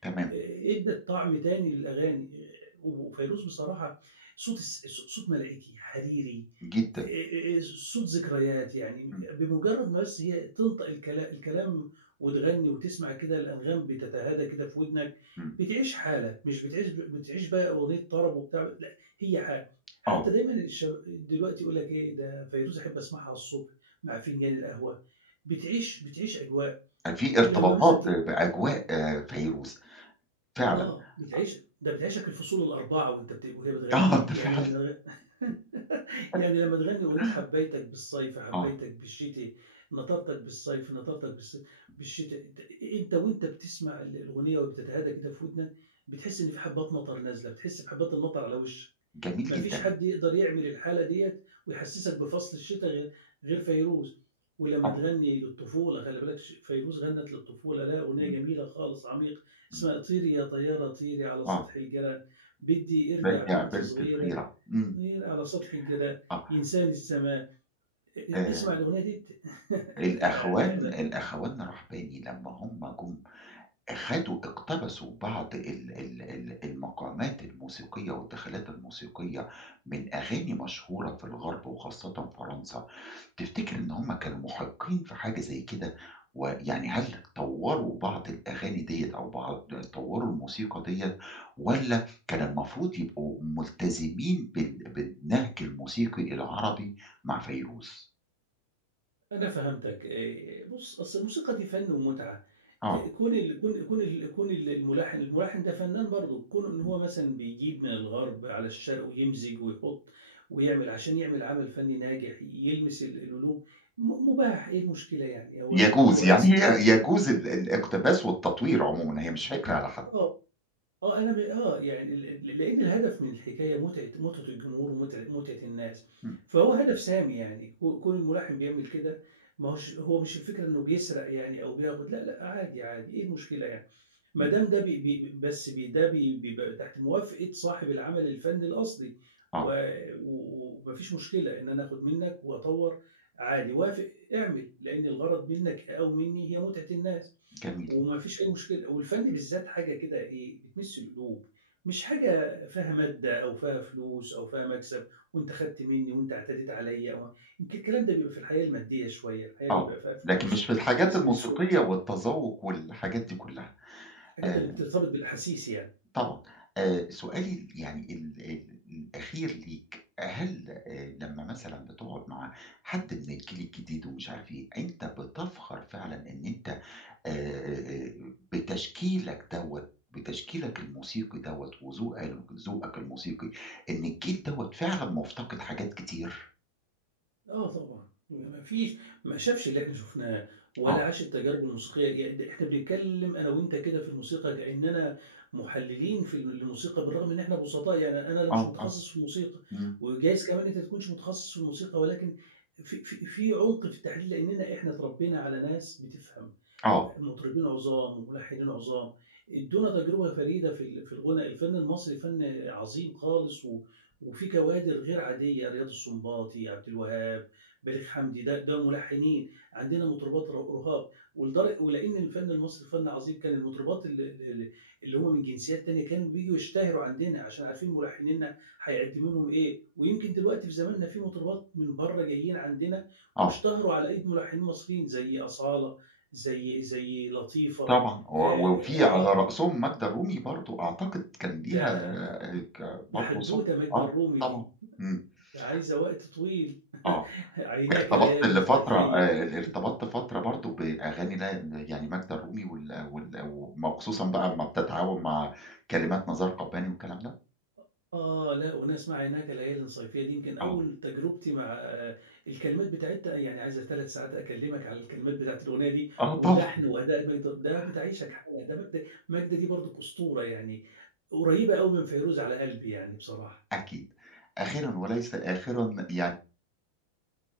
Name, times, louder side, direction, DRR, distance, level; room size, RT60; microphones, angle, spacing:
voice 1, 0.3-6.6 7.0-19.6 20.0-23.7 24.0-24.9 25.2-26.8 27.5-28.0 30.6-34.0 34.3-45.7 46.1-48.8 49.4-54.1 54.6-64.3 64.9-66.2 66.5-67.4 68.2-70.9 99.3-102.4 102.9-115.8 116.1-116.4 120.1-120.3 121.0-134.0 134.3-151.4 151.8-160.6 161.0-161.9 164.4-165.9 187.5-188.0 188.3-206.8 207.2-237.9 238.4-239.2 241.7-242.3 243.1-244.6 245.5-246.7 247.0-249.2 258.1-271.1 271.3-273.6, right 3 dB, 70° right, 3 dB, 0.6 m, -31 dB
voice 2, 6.6-7.1 9.1-9.2 15.4-15.5 20.1-20.2 27.2-30.1 30.5-30.9 33.9-34.7 37.2-37.4 38.5-38.7 49.2-49.8 58.2-58.3 59.7-59.8 61.4-61.6 63.2-64.4 64.7-64.9 68.3-68.7 70.0-74.4 74.7-98.0 102.8-103.0 115.7-120.0 126.2-126.3 134.4-134.5 139.5-139.7 147.6-147.9 159.7-159.9 160.2-164.6 166.1-168.6 168.9-169.8 170.2-179.8 180.2-185.8 186.1-186.5 190.9-191.0 198.5-198.9 199.7-199.9 206.8-207.1 233.4-233.5 237.9-243.5 243.9-244.1 244.4-244.6 245.0-245.2 245.5-245.8 247.0-247.2 247.9-257.3 260.6-260.8 266.2-266.6 273.7-276.3, right 1 dB, ahead, 1 dB, 1.4 m, -30 dB
4.6 x 4.4 x 2.6 m, 0.29 s
figure-of-eight pair, 90°, 0 cm